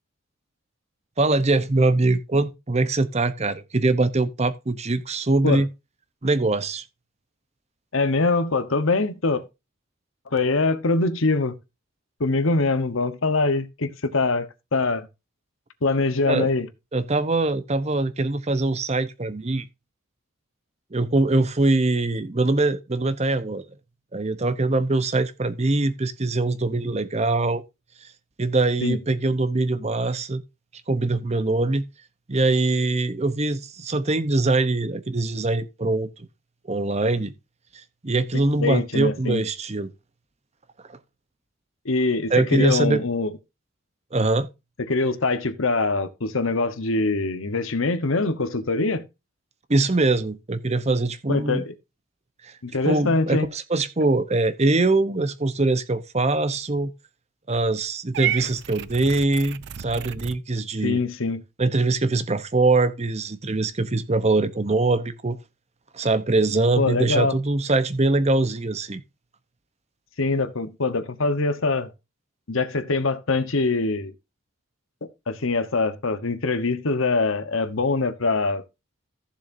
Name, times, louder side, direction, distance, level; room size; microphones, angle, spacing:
voice 1, 1.2-5.7 6.2-6.8 16.2-16.5 16.9-19.7 20.9-23.6 24.1-27.6 28.4-30.4 30.9-31.8 32.3-36.1 36.7-37.3 38.0-39.9 42.3-43.0 44.1-44.5 49.7-51.6 52.4-52.5 52.8-56.9 57.5-61.0 61.6-65.4 65.9-69.0, right 2 dB, 30° right, 0.8 m, -23 dB
voice 2, 7.9-9.4 10.3-11.6 12.2-15.1 15.8-16.7 28.8-29.0 38.6-39.4 41.8-43.3 44.9-49.0 51.3-51.7 52.6-53.5 60.8-61.4 66.8-67.4 70.2-71.9 72.5-74.1 75.0-78.6, left 3 dB, 70° left, 1.1 m, -23 dB
Purr / Meow, 58.1-60.4, right 11 dB, 55° right, 0.4 m, -31 dB
15.0 x 7.1 x 2.7 m
head